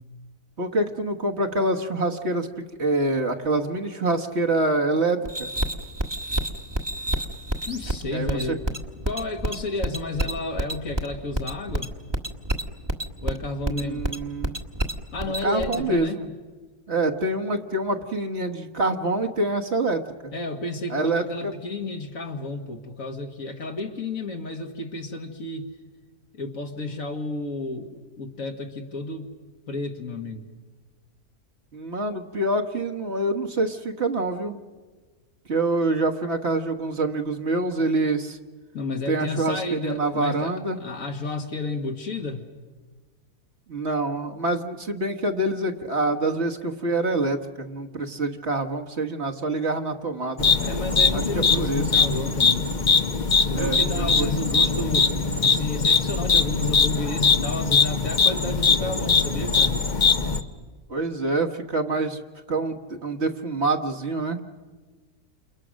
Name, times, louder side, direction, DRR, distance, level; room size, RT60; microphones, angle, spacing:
voice 1, 0.6-2.5 2.8-5.5 8.1-8.5 13.6-14.6 15.4-16.3 16.9-20.3 20.9-21.5 31.7-34.6 35.5-38.4 39.1-40.8 43.7-50.5 51.1-51.8 53.5-54.7 60.9-62.2 62.5-64.4, right 2 dB, 45° right, 3 dB, 1.6 m, -26 dB
sound 1, 5.3-15.8, right 1 dB, 15° right, 1.4 m, -29 dB
voice 2, 7.7-8.7 9.0-12.0 13.2-14.1 15.1-16.2 20.3-25.7 26.3-29.3 29.7-30.5 38.7-42.5 50.6-52.7 53.5-55.1 55.4-59.8, left 2 dB, 60° left, 4 dB, 2.1 m, -31 dB
sound 2, 50.4-60.4, left 5 dB, 35° left, 1.0 m, -21 dB
29.0 x 29.0 x 6.4 m, 1.4 s
omnidirectional pair, 1.6 m